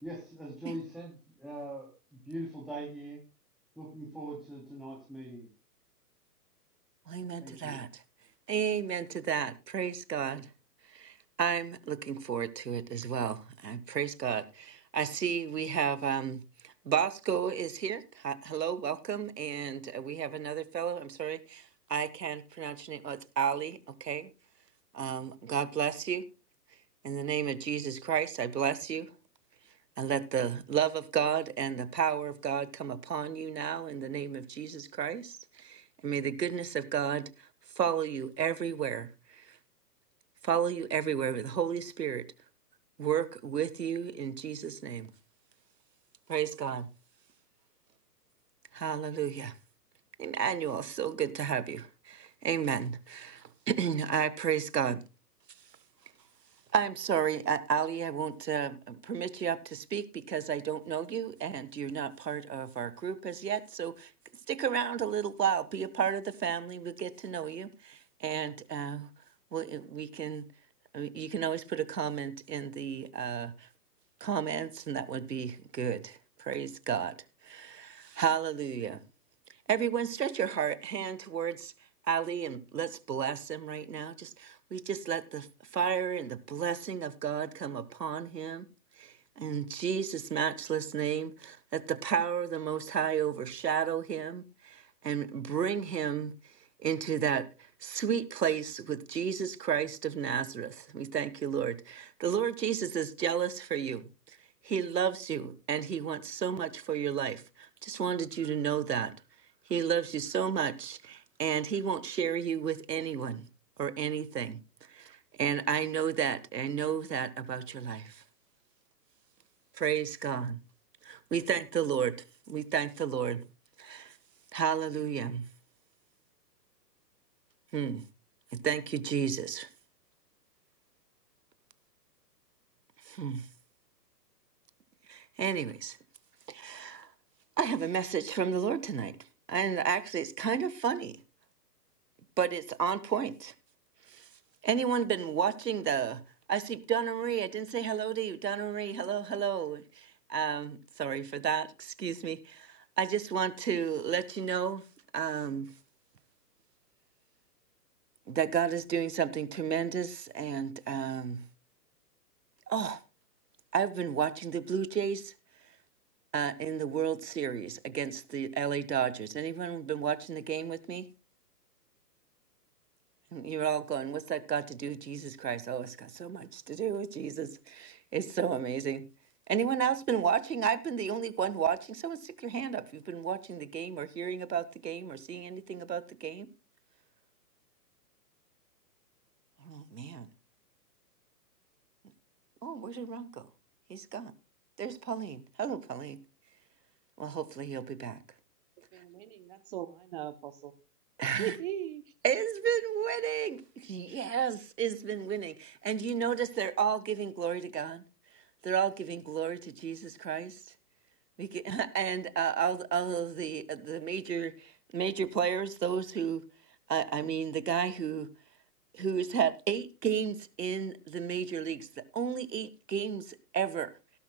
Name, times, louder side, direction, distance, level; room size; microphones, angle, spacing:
voice 1, 0.0-3.2 3.8-5.5 7.4-7.8, right 1 dB, ahead, 3.1 m, -42 dB
voice 2, 7.1-7.9 8.5-10.5 11.4-16.4 16.9-21.6 21.9-24.3 24.9-26.2 27.0-29.1 30.0-35.3 36.0-37.3 37.8-39.1 40.4-42.2 43.0-45.1 46.3-46.9 48.7-49.5 50.2-52.2 52.4-53.4 53.7-55.0 56.7-64.1 64.5-67.7 68.2-69.1 69.5-70.4 70.9-73.5 74.2-76.1 76.5-77.1 77.5-79.0 79.7-81.7 82.1-85.5 85.7-88.7 89.4-94.4 95.0-96.3 96.8-97.5 97.8-104.0 104.7-107.4 107.8-109.1 109.7-113.4 113.8-114.6 115.4-118.1 119.8-120.6 121.1-122.1 122.5-123.4 123.8-124.1 124.5-125.4 127.7-128.0 128.6-129.7 133.2-133.4 135.1-135.9 136.5-137.1 137.6-139.1 139.5-141.1 142.4-143.5 144.6-146.2 146.5-149.8 150.3-152.4 153.0-154.8 155.1-155.7 158.3-161.4 162.7-163.0 163.7-165.2 166.3-171.0 173.3-179.0 179.5-186.5 189.7-190.3 192.6-193.4 193.9-194.3 194.8-196.2 197.2-198.2 201.2-201.6 202.2-203.6 203.9-208.0 208.6-210.5 211.4-214.5 214.9-216.4 216.9-218.3 219.0-221.9 222.1-223.2 223.5-223.9, right 8 dB, 75° right, 1.7 m, -32 dB
voice 3, 198.9-200.7 201.4-202.0, right 13 dB, 30° right, 1.0 m, -38 dB
17.0 x 12.5 x 2.3 m
hypercardioid pair, 135°, 50 cm